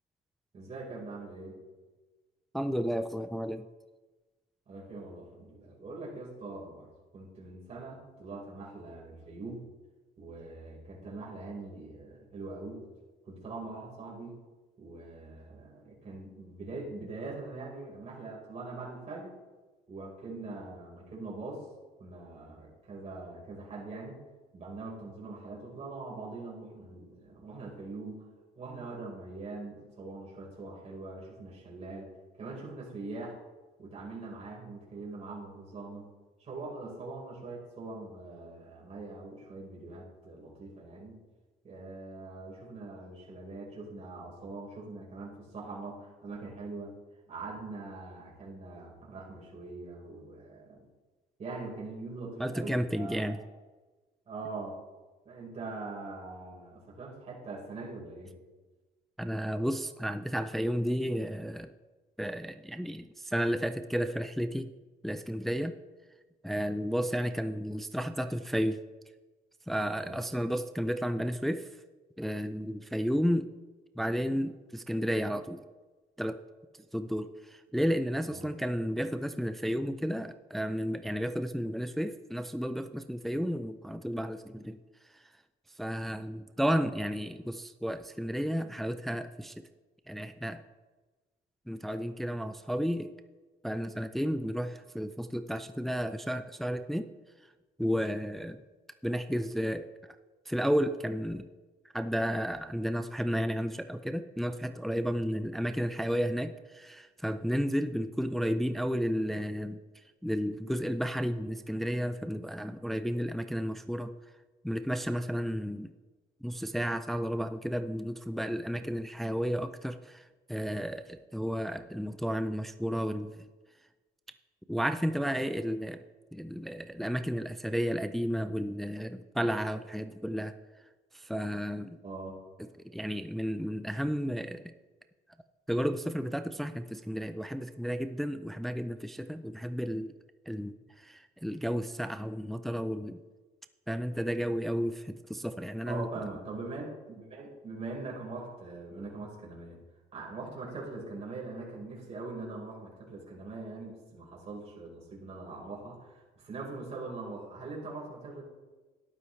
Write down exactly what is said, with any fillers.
ازيك يا ابني عامل ايه؟ الحمد لله يا اخويا، عامل ايه؟ انا بخير والله الحمد لله. بقول لك يا اسطى، كنت من سنه طلعت رحله للفيوم، وكانت الرحله يعني حلوه قوي. كنت طالع مع واحد صاحبي، وكان بدايه بدايه يعني الرحله طلعنا بعد الفجر، وركبنا ركبنا باص. كنا كذا كذا حد يعني، برنامج تنظيم رحلات، وطلعنا مع بعضينا. نروح رحنا الفيوم، رحنا وادي الريان، اتصورنا شوية صور حلوة، شفنا الشلال، كمان شفنا سياح وتعاملنا معاهم واتكلمنا معاهم وهزرنا. شو- صورنا شوية صور آه، رايقة أوي، شوية فيديوهات لطيفة يعني. آه، شفنا شلالات، شفنا آثار، شفنا كمان في الصحراء أماكن حلوة. قعدنا أكلنا فراخ مشوية و يعني وكان اليوم لطيف عملت قوي. انت كامبينج يعني. اه انت سافرت في حتة السنة دي ولا ايه؟ انا بص، انا عديت على الفيوم دي آه، في- يعني السنه اللي فاتت كده في رحلتي لاسكندريه. آه، الباص يعني كان الاستراحه بتاعته في الفيوم. فاصلا الباص كان بيطلع من بني سويف، آه، الفيوم، وبعدين اسكندريه على طول. تلات خطوط دول. ليه؟ لان الناس اه. اصلا كان بياخد ناس من الفيوم وكده. آه، من يعني بياخد ناس من بني سويف، نفس الباص بياخد ناس من الفيوم وعلى طول بعد اسكندريه. فطبعا يعني بص، هو اسكندرية حلاوتها في الشتاء. يعني احنا متعودين كده مع أصحابي، بقالنا سنتين بنروح في الفصل بتاع الشتاء ده شهر شهر اتنين، وبنحجز. في الأول كان حد عندنا صاحبنا يعني عنده شقة وكده، بنقعد في حتة قريبة من الأماكن الحيوية هناك. فبننزل بنكون قريبين أوي لل للجزء البحري من اسكندرية، فبنبقى قريبين للأماكن المشهورة. بنتمشى مثلا نص ساعة، ساعة إلا ربع وكده، بندخل بقى الأماكن الحيوية أكتر. آه، اللي هو المطاعم المشهورة وال... وعارف أنت بقى إيه ال... ال... الأماكن الأثرية القديمة والقلعة والحاجات دي كلها. ف اه. يعني من من أهم تجارب السفر بتاعتي بصراحة كانت في اسكندرية. بحب اسكندرية جدا، وبحبها جدا في الشتاء، وبحب ال... ال... الجو الساقع والمطرة وال... فاهم أنت؟ ده جوي قوي في حتة السفر يعني. أنا اه فاهمك. طب بما بما بما انك رحت بما انك رحت اسكندرية، ع- رحت مكتبة الاسكندرية، لان انا كان نفسي قوي ان انا اروح مكتبة الاسكندرية يعني، بس ما حصلش نصيب ان انا اروحها. بس ناوي في المستقبل ان انا اروحها. هل انت رحت مكتبة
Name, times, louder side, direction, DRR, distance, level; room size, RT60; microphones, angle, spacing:
voice 1, 0.5-1.6 4.7-9.7 10.2-12.8 13.2-14.4 14.8-19.4 19.9-21.6 22.0-24.2 24.5-28.3 28.6-32.1 32.4-33.4 33.8-36.1 36.4-41.2 41.6-46.9 47.3-50.8 51.4-53.4 54.3-54.8 55.2-58.4 69.9-70.2 78.3-78.5 132.0-132.4 145.9-149.8 150.1-158.4, right 3 dB, 40° right, -3 dB, 4.4 m, -42 dB
voice 2, 2.5-3.7 52.4-53.4 59.2-61.7 62.2-64.7 65.0-65.7 66.4-68.8 69.7-71.7 72.2-73.5 74.0-75.6 76.2-76.4 76.9-84.8 85.8-89.6 90.1-90.6 91.7-93.1 93.6-97.1 97.8-98.6 99.0-99.9 100.5-101.5 101.9-109.8 110.2-114.1 114.6-115.9 116.4-123.4 124.7-126.0 126.3-130.5 131.1-132.0 132.9-134.6 135.7-140.1 140.5-143.2 143.9-146.1, equal, ahead, 9 dB, 0.4 m, -32 dB
12.5 x 11.5 x 3.3 m, 1.2 s
cardioid pair, 110°, 17 cm